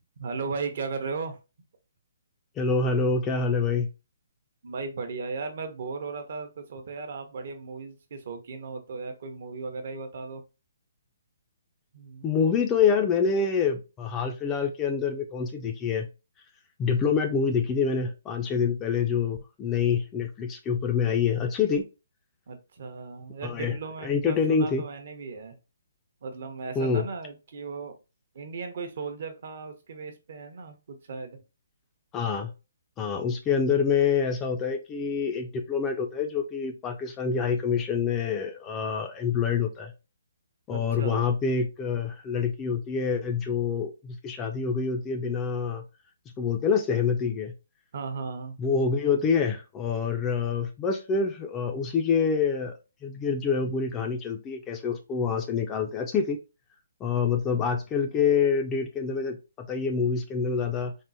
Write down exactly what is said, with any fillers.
Hello भाई, क्या कर रहे हो? हेलो हेलो, क्या हाल है भाई। भाई बढ़िया यार, मैं बोर हो रहा था तो सोचा यार आप बढ़िया मूवीज के शौकीन हो तो यार कोई मूवी वगैरह ही बता दो। मूवी तो यार मैंने हाल फिलहाल के अंदर में कौन सी देखी है। डिप्लोमेट मूवी देखी थी मैंने पाँच छह दिन पहले, जो नई नेटफ्लिक्स के ऊपर में आई है, अच्छी थी। अच्छा। यार डिप्लोमेट का एंटरटेनिंग सुना थी। तो मैंने भी है। मतलब ऐसा था हम्म। ना कि वो इंडियन कोई सोल्जर था, उसके बेस पे है ना कुछ शायद। हाँ हाँ, उसके अंदर में ऐसा होता है कि एक डिप्लोमेट होता है जो कि पाकिस्तान की हाई कमीशन में एम्प्लॉयड होता है। और अच्छा। वहाँ पे एक अ, लड़की होती है जो जिसकी शादी हो गई होती है बिना, जिसको बोलते हैं ना, सहमति के। हाँ हाँ। वो हो गई होती है। और अ, बस फिर अ, उसी के इर्द गिर्द जो है वो पूरी कहानी चलती है, कैसे उसको वहां से निकालते हैं। अच्छी थी। अ, मतलब आजकल के डेट के अंदर में, पता ही है मूवीज के अंदर में ज्यादा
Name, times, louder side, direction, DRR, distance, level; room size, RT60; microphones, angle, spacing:
voice 1, 0.2-1.4 4.6-10.4 11.9-12.4 22.5-25.6 26.2-27.9 28.3-31.4 40.7-41.4 47.9-48.5, right 4 dB, 55° right, 6 dB, 0.7 m, -36 dB
voice 2, 2.6-3.9 12.2-16.1 16.8-21.8 23.4-23.8 24.0-24.8 26.8-27.1 32.1-32.5 33.0-39.9 40.7-45.8 46.4-47.5 48.6-56.4 57.0-60.9, left 6 dB, 15° left, 4 dB, 0.3 m, -26 dB
3.6 x 2.0 x 2.6 m, 0.28 s
hypercardioid pair, 150°, 0 cm